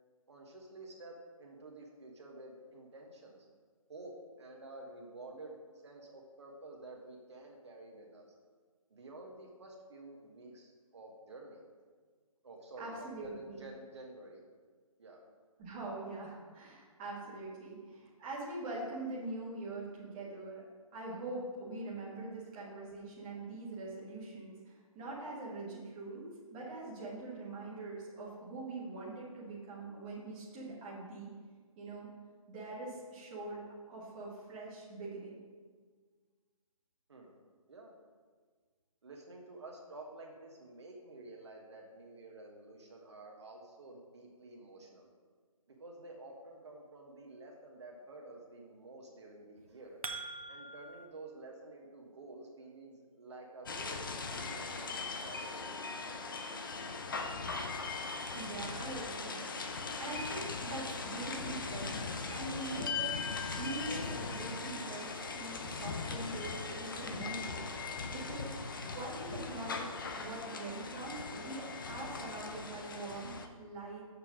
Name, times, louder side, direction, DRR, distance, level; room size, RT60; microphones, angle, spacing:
voice 1, 0.3-3.5 3.9-8.3 8.9-11.6 12.4-14.4 15.0-15.2 37.1-37.4 37.7-37.9 39.0-45.1 45.7-50.0 50.5-56.4, right 2 dB, 50° right, 0 dB, 1.4 m, -51 dB
voice 2, 12.8-13.6 15.6-20.6 20.9-31.3 31.8-32.1 32.5-35.4 58.3-59.4 60.0-62.0 62.3-68.6 68.9-74.0, right 2 dB, 15° right, -7 dB, 1.5 m, -43 dB
sound 1, 49.6-51.1, right 3 dB, 75° right, 0.9 m, -43 dB
sound 2, 53.7-73.5, left 4 dB, 35° left, 0.7 m, -40 dB
6.9 x 5.5 x 6.1 m, 1.5 s
hypercardioid pair, 170°, 18 cm